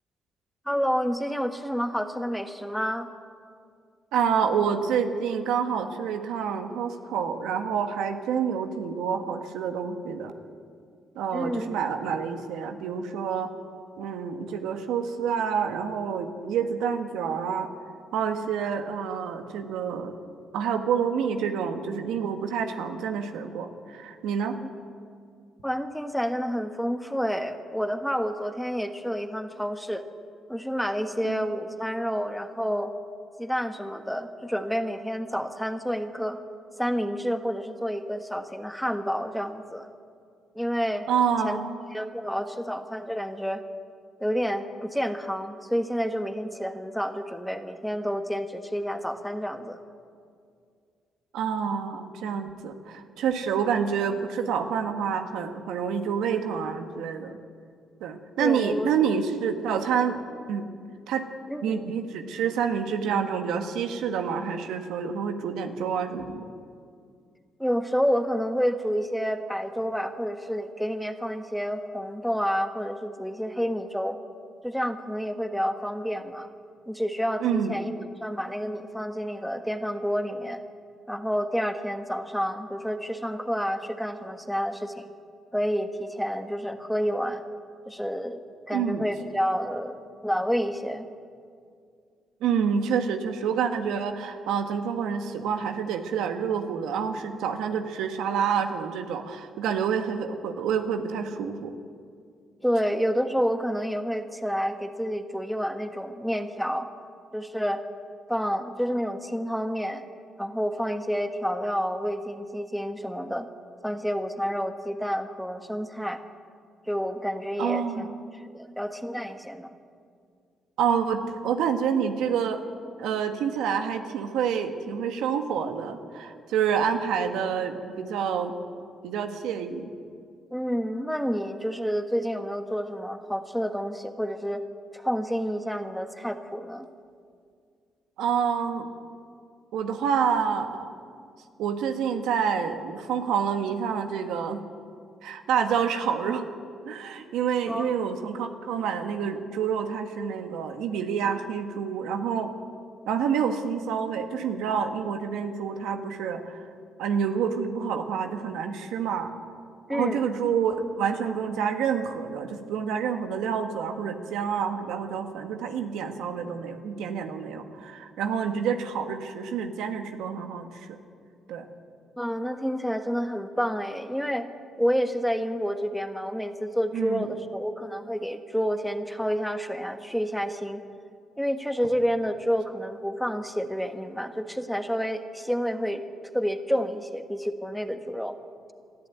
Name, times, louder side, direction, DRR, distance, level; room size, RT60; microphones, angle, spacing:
voice 1, 0.7-3.1 11.3-11.7 24.6-24.7 25.6-30.0 30.5-32.9 33.4-36.4 36.8-39.9 40.5-41.1 41.4-41.6 41.9-43.6 44.2-49.8 58.4-58.9 61.5-61.8 67.6-74.2 74.6-76.5 76.9-80.6 81.1-85.0 85.5-87.4 87.9-91.1 102.6-106.9 107.3-107.8 108.3-110.0 110.4-113.5 113.8-116.2 116.9-118.1 118.3-119.7 130.5-134.6 134.9-136.9 147.7-147.9 159.9-160.2 172.2-174.5 174.8-180.8 181.4-186.0 186.3-188.4, equal, ahead, 8 dB, 1.5 m, -29 dB
voice 2, 4.1-10.3 11.1-13.5 14.0-17.7 18.1-20.2 20.5-24.6 31.2-31.5 41.1-41.8 51.3-57.4 58.0-60.7 61.1-61.3 61.6-66.5 77.4-77.8 88.7-89.0 92.4-101.7 117.6-118.2 120.8-122.6 123.0-128.6 129.0-129.9 138.2-138.9 139.7-140.9 141.6-144.6 145.2-146.5 146.8-152.5 153.1-156.7 157.0-159.3 159.9-171.0 171.5-171.6 176.9-177.3, right 7 dB, 90° right, 7 dB, 1.5 m, -28 dB
22.0 x 13.0 x 9.3 m, 2.2 s
cardioid pair, 90°, 0 cm